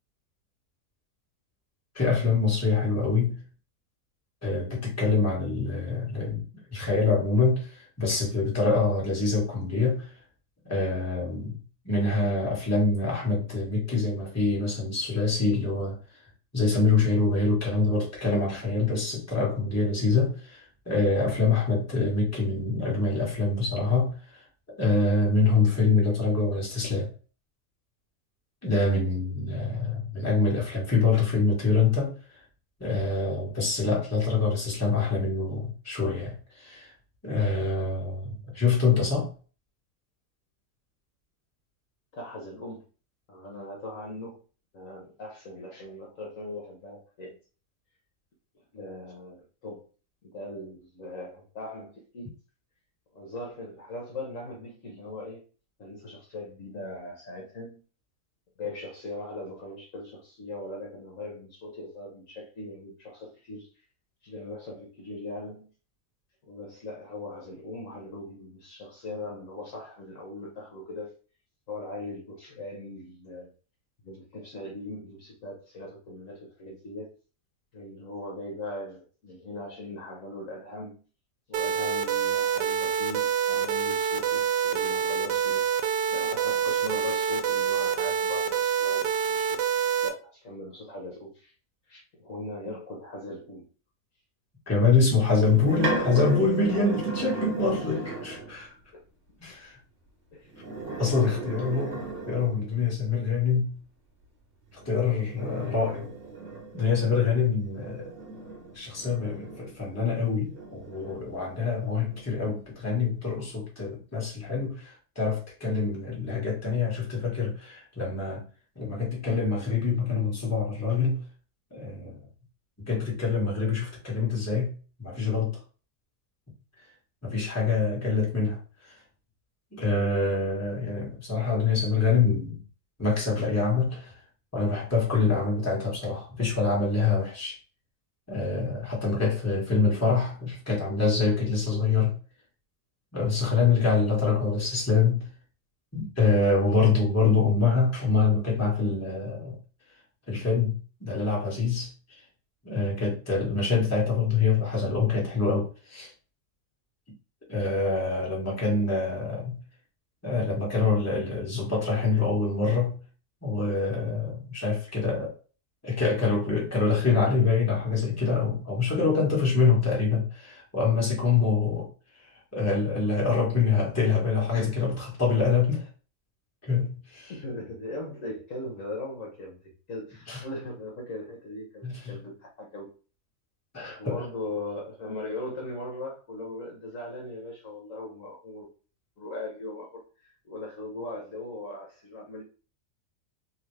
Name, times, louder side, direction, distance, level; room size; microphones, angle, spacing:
voice 1, 1.9-3.4 4.4-6.4 6.7-10.1 10.6-11.6 11.8-16.0 16.5-24.4 24.8-27.1 28.6-32.2 32.8-36.9 37.2-39.3 92.6-92.7 94.7-98.7 99.4-99.8 101.0-103.8 104.8-106.1 106.7-108.1 108.7-118.4 118.7-121.2 121.7-122.2 122.9-124.7 125.0-125.6 127.2-128.6 128.8-128.9 129.7-132.6 133.0-134.1 134.5-137.6 138.3-142.1 143.1-145.3 145.9-149.6 150.3-151.9 152.6-156.1 157.5-159.6 160.2-163.0 163.4-165.3 165.8-171.9 172.5-175.9 176.6-177.3 180.3-180.4 181.8-182.2 183.7-184.2, left 4 dB, 10° left, 1.3 m, -25 dB
voice 2, 42.1-42.8 43.3-44.4 44.7-47.3 48.7-49.8 50.2-52.3 53.1-55.4 55.8-57.8 58.6-63.7 64.2-65.7 66.4-71.1 71.7-73.5 74.0-77.1 77.7-80.9 81.5-85.6 86.1-89.6 90.0-91.5 91.9-93.7 97.6-97.9 98.9-99.0 100.3-100.5 177.3-179.6 179.9-182.9 184.0-188.7 189.2-192.4, left 2 dB, 55° left, 1.2 m, -39 dB
sound 1, 81.5-90.1, right 8 dB, 80° right, 1.2 m, -26 dB
sound 2, 95.2-98.5 100.5-102.8 104.8-110.0 110.5-112.3, right 3 dB, 40° right, 1.0 m, -35 dB
3.9 x 2.8 x 3.2 m
omnidirectional pair, 1.7 m